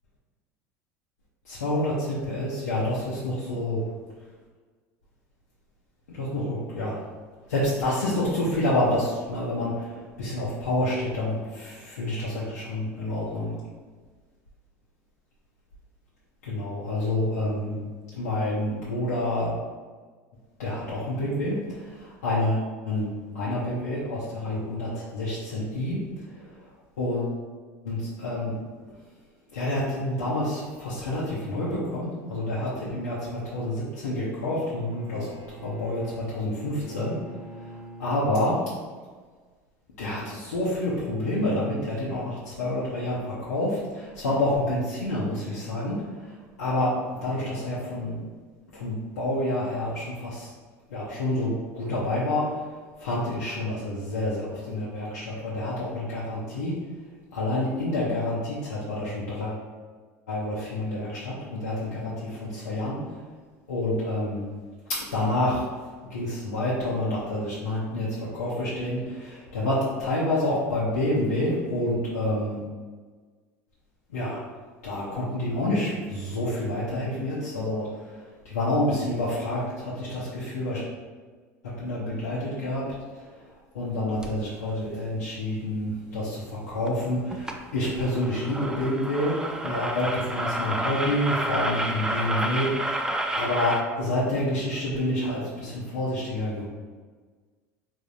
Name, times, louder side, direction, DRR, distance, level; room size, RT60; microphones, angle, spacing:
voice 1, 1.5-3.8 6.1-7.0 7.5-13.5 16.4-17.8 18.1-19.5 20.6-26.0 26.5-26.6 27.0-27.4 27.8-28.5 29.5-37.2 37.5-37.6 38.0-38.6 40.0-46.3 46.6-48.2 48.7-50.5 50.9-52.5 53.0-56.8 57.3-59.6 60.3-63.0 63.7-64.4 64.9-65.7 66.1-72.6 74.1-74.4 74.8-78.2 78.4-80.8 81.8-82.9 83.2-83.3 83.7-89.4 89.6-92.9 93.3-96.7, left 1 dB, 90° left, -9 dB, 0.7 m, -28 dB
Bowed string instrument, 34.6-38.7, equal, 40° right, 0.8 m, -45 dB
sound 1, 84.2-84.4 86.9-87.0 87.3-87.6 87.8-93.8, right 1 dB, 10° right, 0.3 m, -30 dB
3.4 x 2.7 x 2.7 m, 1.5 s
hypercardioid pair, 85°, 8 cm